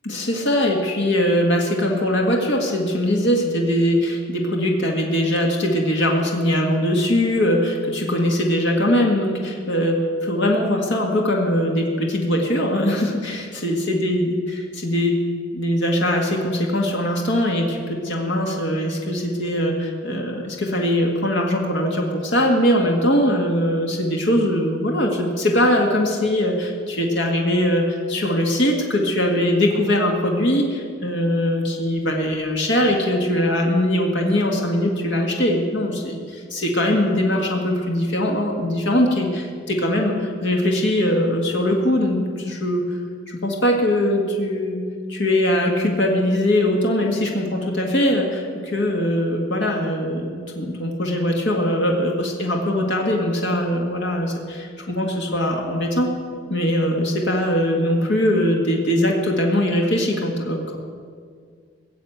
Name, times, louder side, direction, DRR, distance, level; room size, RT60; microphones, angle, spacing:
voice 1, 0.1-14.4 14.7-15.2 15.5-43.0 43.3-44.8 45.1-50.3 50.6-56.1 56.5-60.8, left 1 dB, 70° left, 1 dB, 1.7 m, -21 dB
16.5 x 7.3 x 9.1 m, 2.1 s
head